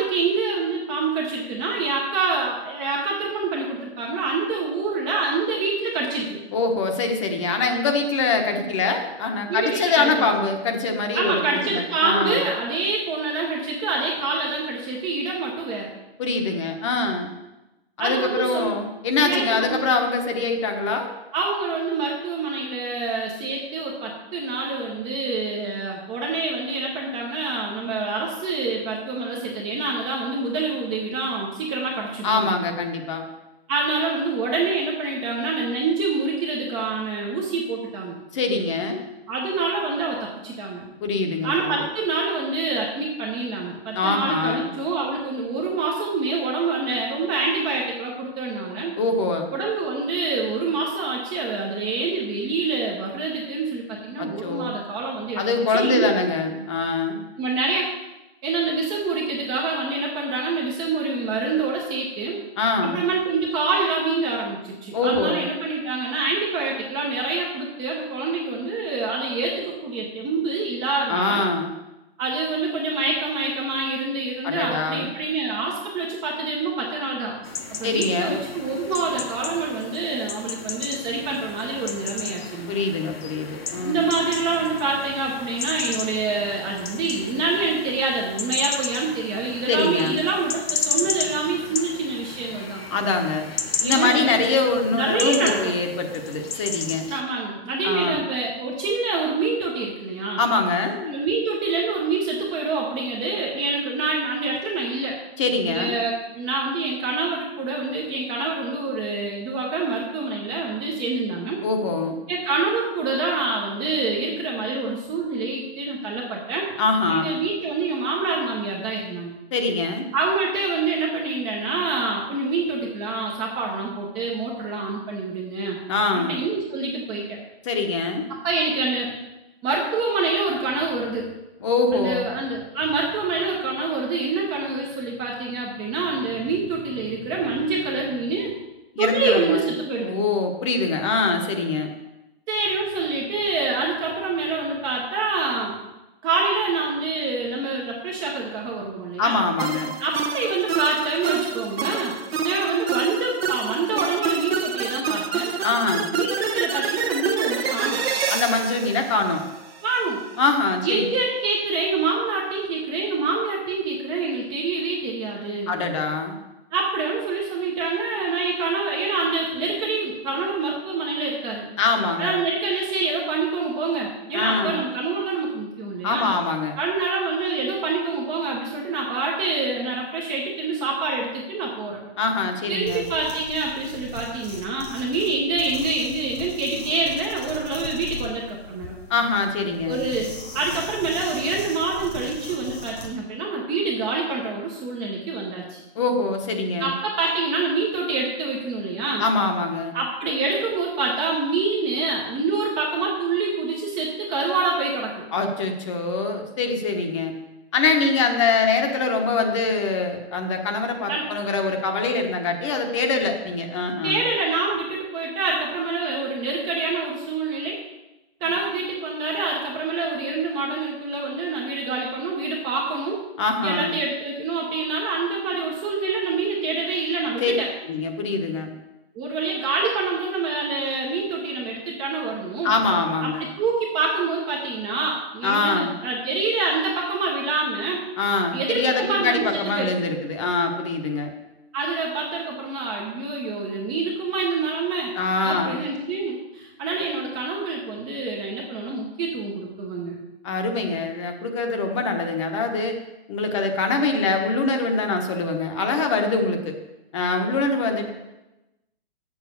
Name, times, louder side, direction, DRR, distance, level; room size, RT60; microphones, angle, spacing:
voice 1, 0.0-6.4 9.5-10.3 11.1-15.9 18.0-18.8 19.2-19.8 21.3-32.5 33.7-38.2 39.3-40.8 41.4-48.9 49.5-56.1 57.4-57.9 58.4-62.4 62.8-71.4 72.2-77.3 77.7-82.7 83.8-92.8 93.8-94.4 94.9-95.7 97.1-100.4 101.1-105.2 105.6-111.6 112.3-116.7 117.1-119.3 120.1-125.8 126.1-127.4 128.3-129.1 129.6-131.3 131.9-138.5 139.0-140.2 142.5-145.8 146.2-149.4 150.0-155.5 156.1-158.0 159.8-160.2 160.8-165.7 166.7-171.7 172.2-176.3 176.8-182.0 182.7-189.0 189.9-195.8 196.8-199.2 199.9-205.2 211.1-211.3 214.0-217.8 218.4-223.2 223.6-227.7 229.1-232.7 233.2-233.3 233.6-238.0 238.5-239.9 241.7-245.1 245.4-250.2, right 3 dB, 15° right, -1 dB, 0.7 m, -26 dB
voice 2, 6.5-11.3 11.6-12.4 16.2-17.3 18.0-21.1 32.2-33.2 38.3-39.0 41.0-41.8 43.9-44.7 49.0-49.5 54.2-54.7 55.4-57.2 62.6-63.0 64.9-65.4 71.1-71.7 74.4-75.1 77.8-78.4 82.7-84.0 89.7-90.2 92.9-93.5 93.8-97.0 97.8-98.2 100.4-101.1 105.4-106.0 111.6-112.2 116.8-117.3 119.5-120.1 125.9-126.4 127.6-128.3 131.6-132.2 139.0-139.7 140.0-141.9 149.2-149.9 155.6-156.1 158.3-159.4 160.4-161.1 165.7-166.4 171.8-172.4 174.3-174.8 176.0-176.8 182.2-183.0 189.1-190.0 195.9-196.9 199.2-199.9 205.3-207.3 207.7-214.2 223.4-223.9 227.4-227.5 227.9-228.7 232.6-233.4 235.4-236.0 238.2-241.3 245.1-245.8 250.4-252.9 253.3-256.7 257.1-258.1, left 3 dB, 30° left, 5 dB, 1.0 m, -23 dB
sound 1, 77.4-97.2, left 6 dB, 65° left, 1.3 m, -33 dB
sound 2, 149.6-160.0, right 6 dB, 70° right, 1.1 m, -27 dB
sound 3, 182.8-193.2, left 2 dB, 85° left, 3.7 m, -38 dB
7.2 x 7.2 x 6.6 m, 0.98 s
hypercardioid pair, 160°, 31 cm